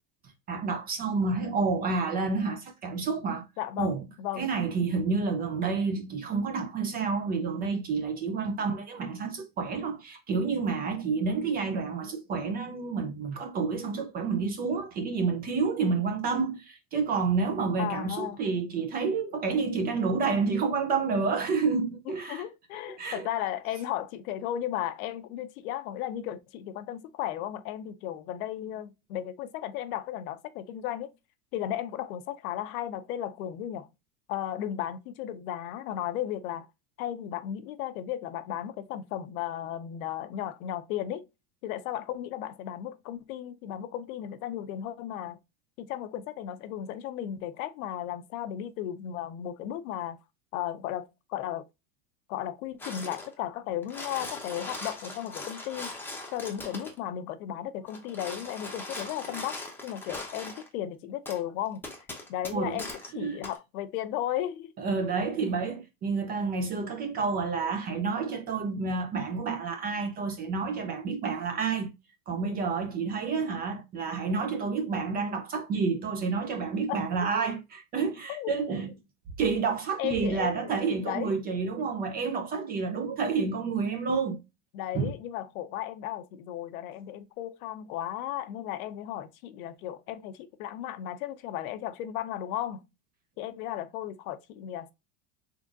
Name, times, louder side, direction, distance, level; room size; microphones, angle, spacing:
voice 1, 0.5-3.5 3.8-4.0 4.4-22.5 23.0-23.3 62.5-62.8 63.1-63.4 64.8-71.9 72.3-78.9 79.4-84.4 84.9-85.1, right 4 dB, 25° right, 0.4 m, -29 dB
voice 2, 3.6-4.5 8.4-8.6 17.8-18.4 22.1-31.1 31.5-33.9 34.3-36.7 37.0-41.2 41.6-45.4 45.8-50.2 50.5-51.6 52.3-55.9 56.3-61.8 62.3-64.7 76.9-77.0 77.3-77.5 78.3-78.5 80.0-80.7 81.0-81.3 84.7-92.8 93.4-94.9, left 11 dB, 70° left, 0.7 m, -35 dB
sound 1, 52.8-53.3 53.7-57.0 57.9-60.7 61.3-61.4 61.8-63.1 63.4-63.6, left 2 dB, 5° left, 0.7 m, -40 dB
3.9 x 3.5 x 2.3 m
supercardioid pair, 140°, 44 cm